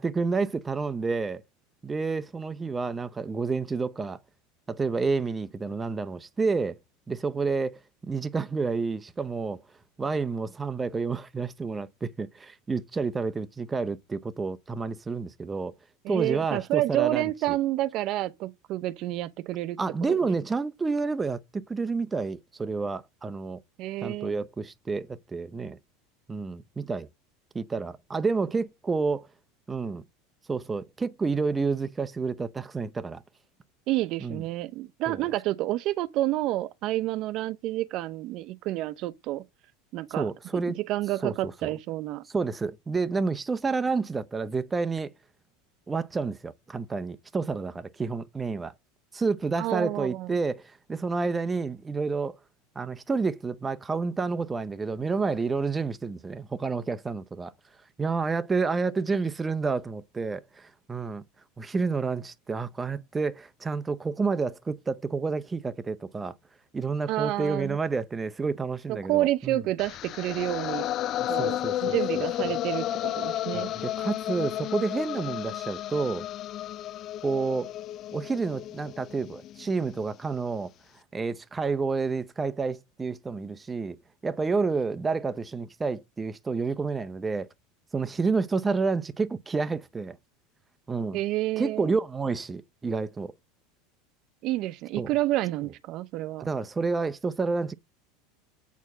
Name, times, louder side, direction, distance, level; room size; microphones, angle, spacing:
voice 1, 0.0-1.4 1.8-4.2 4.7-6.8 7.1-9.6 10.0-15.7 16.1-17.6 19.8-23.6 24.0-25.8 26.3-27.1 27.5-29.3 29.7-30.0 30.5-33.2 34.2-34.4 35.1-35.2 40.1-40.7 41.2-41.7 42.3-45.1 45.9-48.7 49.1-52.4 52.8-57.5 58.0-61.2 61.6-66.3 66.7-69.6 71.1-72.6 73.5-76.3 77.2-77.7 78.1-80.7 81.1-84.0 84.2-87.5 87.9-90.2 90.9-91.2 91.6-93.3 95.0-95.1 96.4-97.7, right 4 dB, 15° right, 0.7 m, -29 dB
voice 2, 16.0-19.8 20.1-20.2 23.8-24.4 33.9-39.4 39.9-40.3 40.7-42.2 49.6-50.3 67.1-67.8 68.9-70.9 71.3-71.6 71.8-73.7 91.1-91.9 94.4-96.5, right 16 dB, 50° right, 0.8 m, -29 dB
sound 1, 69.8-79.9, left 13 dB, 45° left, 0.4 m, -32 dB
8.1 x 4.5 x 7.3 m
supercardioid pair, 115°, 0 cm